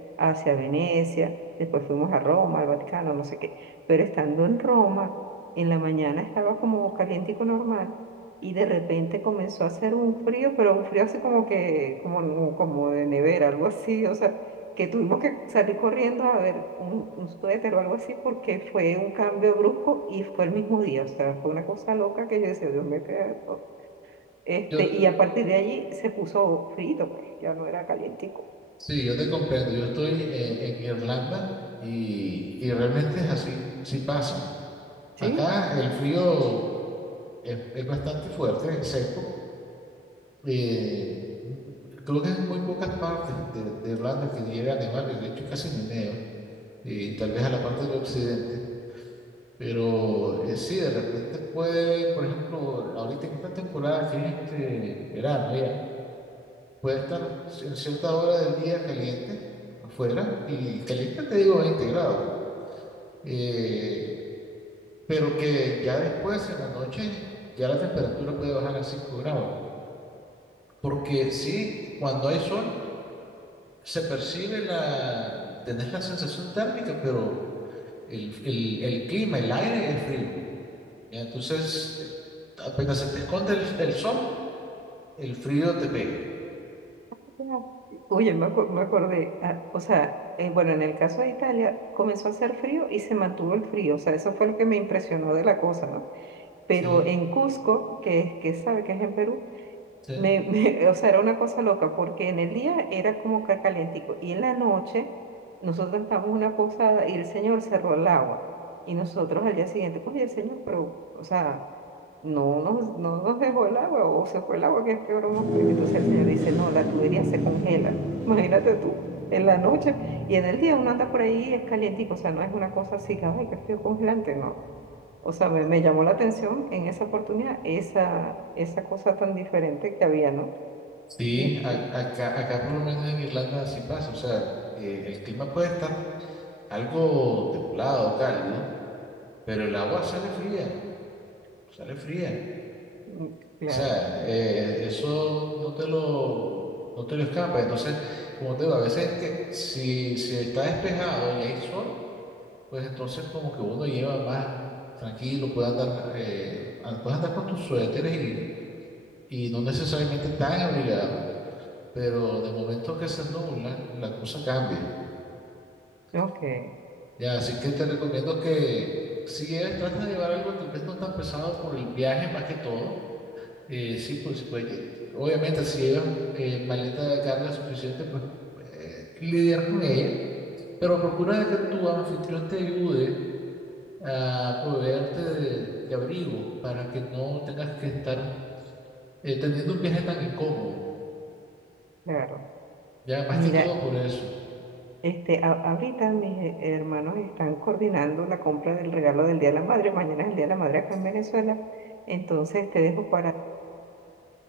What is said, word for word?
hacia Venecia, después fuimos a Roma, al Vaticano, no sé qué. Pero estando en Roma, en la mañana estaba como calientico normal y de repente comenzó a hacer un frío, pero un frío así como que, como, como de nevera, algo así, o sea, que tuvimos que salir corriendo a ver un, un suéter o algo así porque fue un cambio brusco y fue el mismo día, o sea, fue una cosa loca que yo decía, Dios me esto. Yo, Este, y a partir de allí se puso frito, pues, ya no era calientico. sí, yo te comprendo. Yo estoy eh, en Irlanda y, y realmente es así, sí pasa. ¿Sí? Acá el frío es, es bastante fuerte, es seco. Eh, Creo que en muy pocas partes de, de Irlanda que llega a nevar, y de hecho casi no neva, y tal vez a la parte del occidente. Pero eh, sí, de repente puede, por ejemplo, ahorita en esta temporada que es este verano ya, puede estar en cierta hora del día caliente afuera, y caliente te digo veinte grados. Eh, pero que ya después en la noche ya la temperatura puede bajar a cinco grados. Porque sí, cuando hay sol se percibe la, tenés la sensación térmica, pero el, el- el clima, el aire es frío. ¿Ya? Entonces, apenas se te esconde el, el sol, el frío te pega. Oye, me, acu- me acordé, ah, o sea, eh, bueno, en el caso de Italia comenzó a hacer frío y se mantuvo el frío, o sea, eso fue lo que me impresionó de la cosa, ¿no? Pero Sí, en Cusco, que, es- que sabe que es en Perú, sí. me, me- o sea, era una cosa loca, porque en el día era como que calientico, y en la noche nosotros estábamos una cosa, y el Señor cerró el agua, y nosotros al día siguiente, oye, Señor, pero, o sea, no nos, no nos dejó el agua, o se fue el agua, que qué broma fue. Entonces el Señor dice, no, la tubería se congela, imagínate tú, en la noche, y en el día uno anda por ahí y es calientico, o sea, no es una cosa así, que, ay, qué frío congelante, no. O sea, me, me llamó la atención en esa oportunidad esa, esa cosa tan diferente que había, ¿no? Sí, Este, a- acá, acá por lo menos en Irlanda sí pasa, o sea, eh, el clima puede estar algo templado, cálido, pero el agua sale fría, sale fría. mm, O claro, sea, eh, eso no te lo, no te lo escapa. Entonces, como te digo, a veces que si, si está despejado y hay sol, pues entonces como que uno lleva más tranquilo, puede andar, eh, an- puedes andar con tus suéteres y, y no necesariamente tan abrigado, pero de momento que se nubla, la cosa cambia. ok. Ya, así que te recomiendo que si quieres, trata de llevar algo tal vez no tan pesado por el viaje más que todo. Eh, sí, pues, pues, eh, obviamente si llevas eh, maleta de carga suficiente, pues eh, lidiar con ella, pero procura de que tu anfitrión te ayude a proveerte de, de abrigo para que no tengas que estar eh, teniendo un viaje tan incómodo. Claro. Ya, más que todo por Mira, eso. este, a- ahorita mis eh, hermanos están coordinando la compra del regalo del Día de la Madre. Mañana es el Día de la Madre acá en Venezuela. Entonces te dejo para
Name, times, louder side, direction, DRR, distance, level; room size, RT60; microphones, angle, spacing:
voice 1, 0.2-3.5 3.9-5.1 5.6-7.9 8.4-14.4 14.8-23.6 24.5-28.4 35.2-35.5 87.4-96.1 96.7-99.5 100.2-105.1 105.6-108.4 108.9-111.6 112.2-118.0 118.3-119.0 119.3-120.0 120.3-124.5 125.2-130.5 131.4-131.9 143.1-143.3 143.6-143.9 166.1-166.7 192.1-192.4 193.3-193.7 195.0-201.6 202.1-203.3, right 5 dB, 60° right, 13 dB, 0.3 m, -25 dB
voice 2, 28.8-31.5 31.8-34.4 35.2-36.6 37.4-39.0 40.4-41.1 41.4-46.2 46.8-48.6 48.9-49.0 49.6-51.3 51.5-55.8 56.8-59.4 59.9-62.2 63.2-64.1 65.1-67.2 67.6-69.5 70.8-71.7 72.0-72.7 73.8-77.3 78.1-80.3 81.1-82.1 82.6-84.3 85.2-86.1 96.8-97.0 100.1-100.3 131.2-134.5 134.8-136.0 136.7-138.6 139.5-140.7 141.8-142.3 143.7-151.9 152.7-154.7 155.0-158.4 159.3-161.2 161.9-164.9 167.2-168.9 169.3-172.9 173.4-174.8 175.1-178.2 178.6-180.1 180.8-183.1 184.0-188.3 189.2-190.8 193.0-194.3, equal, 5° right, -4 dB, 1.1 m, -28 dB
sound 1, 115.3-124.9, equal, 45° right, 1.4 m, -29 dB
14.5 x 11.0 x 3.0 m, 2.9 s
head